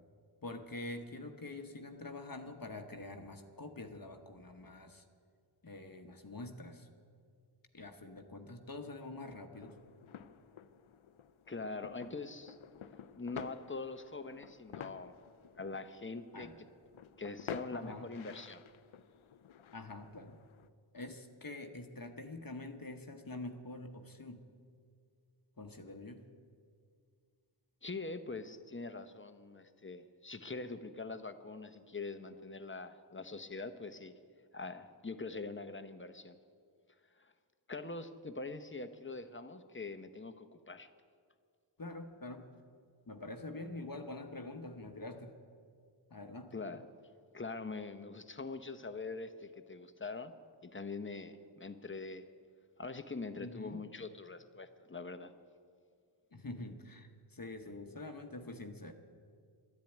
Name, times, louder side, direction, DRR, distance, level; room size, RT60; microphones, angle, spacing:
voice 1, 0.4-5.0 5.6-6.9 7.7-9.7 16.3-16.5 17.7-18.1 19.7-20.4 20.9-24.4 25.6-26.2 41.8-42.5 43.1-45.3 46.1-46.5 53.4-53.8 56.3-58.9, left 2 dB, 45° left, 6 dB, 1.1 m, -46 dB
sound 1, 9.5-20.7, left 8 dB, 80° left, 0.6 m, -51 dB
voice 2, 11.5-12.6 13.2-15.1 15.6-16.7 17.2-18.6 27.8-34.1 34.5-36.4 37.2-37.3 37.7-40.9 46.5-46.9 47.3-50.3 50.6-52.2 52.8-55.3, left 3 dB, 25° left, 10 dB, 0.9 m, -43 dB
12.0 x 10.5 x 9.0 m, 2.1 s
wide cardioid pair, 45°, 48 cm